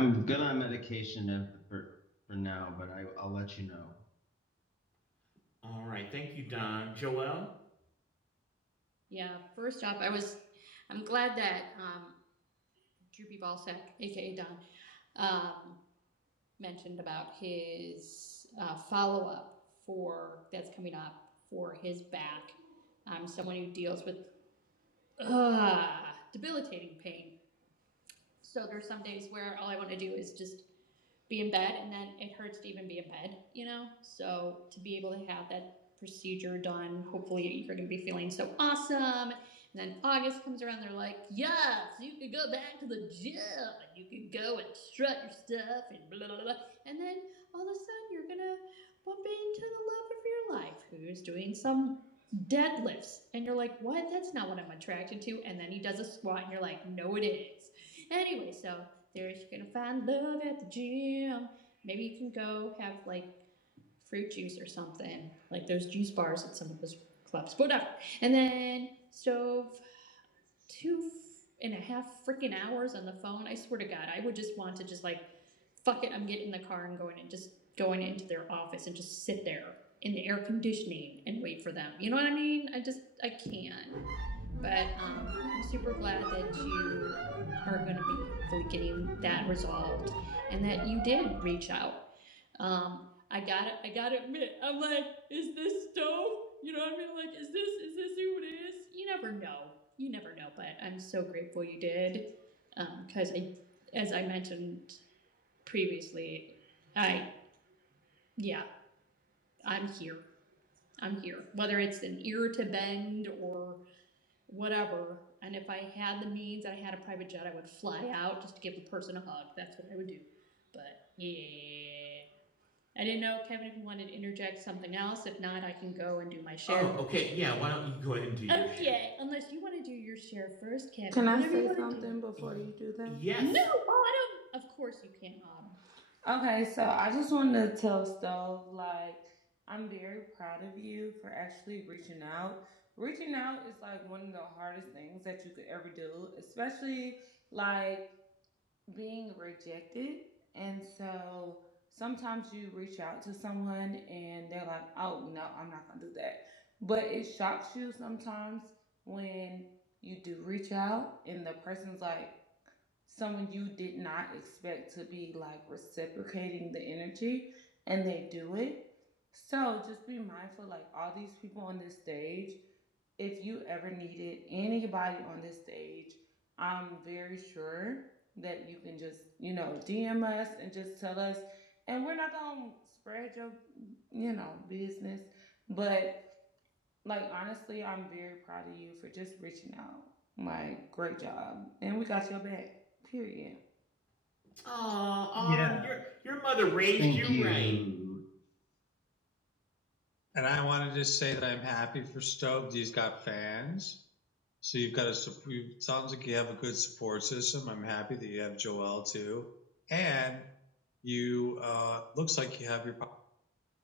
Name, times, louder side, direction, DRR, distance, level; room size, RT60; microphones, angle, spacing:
voice 1, 0.0-1.8 2.3-3.9 197.0-198.2, left 1 dB, 45° left, 4 dB, 1.7 m, -33 dB
voice 2, 5.6-7.5 126.7-128.5 132.4-132.6 133.1-133.4 194.6-196.0 196.2-197.7, right 1 dB, 10° left, 0 dB, 3.7 m, -34 dB
voice 3, 9.1-10.3 10.6-12.1 13.1-15.7 16.6-19.4 19.9-21.1 21.5-22.7 23.1-24.1 25.2-27.3 28.4-30.5 31.3-35.6 36.0-46.5 46.8-47.2 47.5-51.9 52.3-57.5 57.8-58.8 59.1-61.5 61.8-63.2 64.1-66.9 67.3-70.1 70.7-71.1 71.6-75.2 75.8-77.5 77.8-79.7 80.0-83.9 84.6-87.2 87.7-91.9 92.2-93.0 93.3-95.0 95.3-99.7 100.0-102.2 102.8-103.5 103.9-105.0 105.7-106.4 106.9-107.2 108.4-108.7 109.6-110.2 111.0-113.7 114.5-115.2 115.4-120.2 120.7-122.2 122.9-126.9 128.5-132.1 133.4-135.0 135.2-135.8, right 3 dB, 50° right, 5 dB, 1.5 m, -36 dB
sound 1, 83.8-91.7, right 3 dB, 70° right, 1.4 m, -37 dB
voice 4, 131.1-133.2 135.8-139.2 139.7-142.5 143.0-147.1 147.5-148.0 148.9-150.2 150.5-151.6 152.0-158.6 159.1-159.6 160.0-162.3 163.2-168.8 169.4-172.5 173.2-176.0 176.6-178.0 178.4-182.7 183.1-186.2 187.0-190.0 190.4-192.7 193.1-193.6, right 1 dB, 20° right, 3 dB, 1.0 m, -38 dB
voice 5, 195.3-195.9 200.3-204.0 204.6-209.5 209.9-210.5 211.0-213.1, left 4 dB, 60° left, 10 dB, 0.7 m, -34 dB
16.5 x 6.9 x 7.3 m, 0.76 s
head